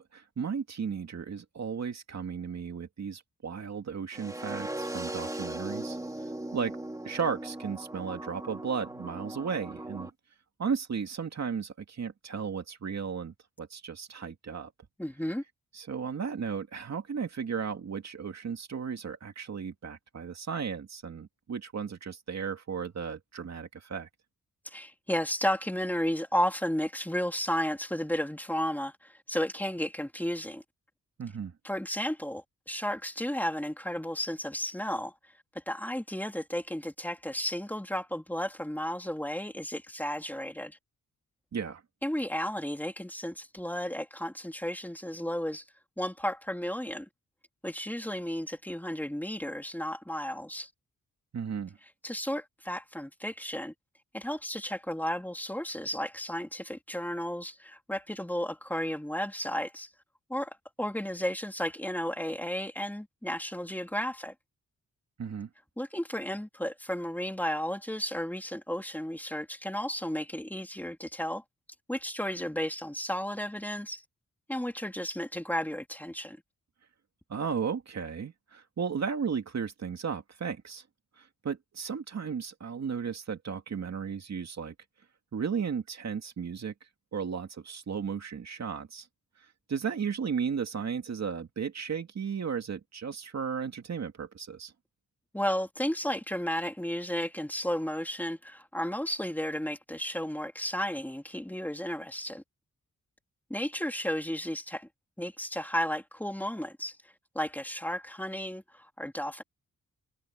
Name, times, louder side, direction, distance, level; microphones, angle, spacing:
voice 1, 0.0-6.0 6.5-6.7 7.0-10.1 10.6-14.7 15.7-24.1 31.2-31.5 41.5-41.8 51.3-51.8 65.2-65.5 77.3-80.8 81.2-84.7 85.3-86.7 87.1-89.1 89.7-94.7, right 6 dB, 55° right, 2.4 m, -35 dB
sound 1, 4.1-10.1, right 1 dB, 10° right, 2.6 m, -38 dB
voice 2, 15.0-15.4 24.6-30.6 31.6-35.1 35.7-40.8 42.0-45.6 46.0-47.1 47.6-50.7 52.0-53.7 54.1-59.9 60.3-60.5 60.8-64.3 65.8-71.4 71.9-74.0 74.5-76.4 95.3-102.4 103.5-104.9 105.2-107.0 107.3-109.4, equal, 5° left, 3.0 m, -33 dB
wide cardioid pair, 145°, 32 cm